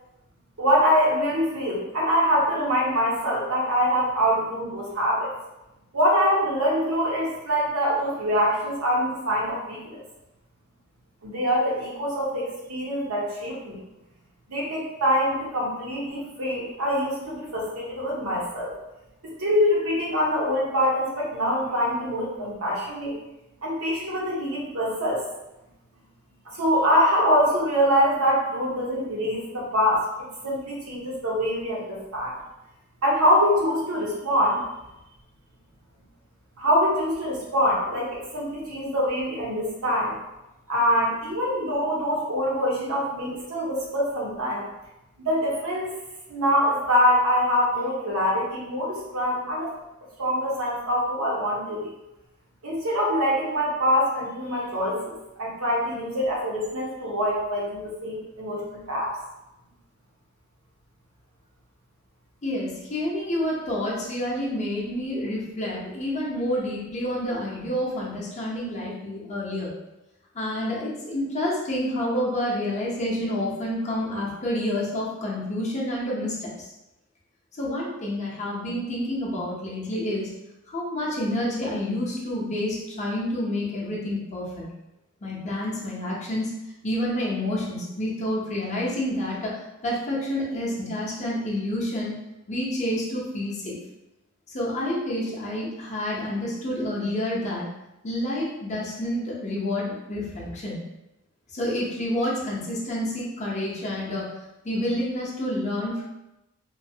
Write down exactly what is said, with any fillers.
what I really feel, and I have to remind myself that I have outgrown those habits. What I have learned through is like that those reactions aren't the sign of weakness. They are the echoes of the experience that shaped me. They take time to completely fade. I used to be frustrated with myself, still repeating on the old patterns, but now trying to be more compassionate and patient with the healing process. So I have also realized that growth doesn't erase the past, it simply changes the way we understand and how we choose to respond. How we choose to respond, like it simply changes the way we understand. And even though those old version of me still whisper sometimes, the difference now is that I have more clarity, more strength, and a stronger sense of who I want to be. Instead of letting my past control my choices, I try to use it as a reference to avoid falling the same emotional traps. Yes, hearing your thoughts really made me reflect even more deeply on the idea of understanding life e- earlier. And it's interesting how our realization often come after years of confusion and missteps. So one thing I have been thinking about lately is how much energy I used to waste trying to make everything perfect. My plans, my actions, even my emotions, without realizing that uh, perfection is just an illusion we chase to feel safe. So I wish I had understood earlier that life doesn't reward reflection. So it rewards consistency, courage, and uh, the willingness to learn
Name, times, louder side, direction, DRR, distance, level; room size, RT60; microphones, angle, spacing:
voice 1, 0.6-5.3 5.9-10.0 11.2-13.8 14.5-18.8 19.2-23.1 23.6-25.2 26.5-32.3 33.0-34.6 36.6-40.2 40.7-44.7 45.2-45.9 46.3-49.7 50.2-51.9 52.6-59.1, equal, 85° right, -4 dB, 0.9 m, -24 dB
voice 2, 62.4-69.7 70.3-76.7 77.6-80.3 80.7-84.7 85.2-86.5 86.8-89.6 89.8-92.1 92.5-93.8 94.5-97.7 98.0-100.8 101.5-104.3 104.6-106.0, left 1 dB, 35° left, -5 dB, 0.7 m, -28 dB
3.0 x 2.1 x 2.7 m, 0.94 s
head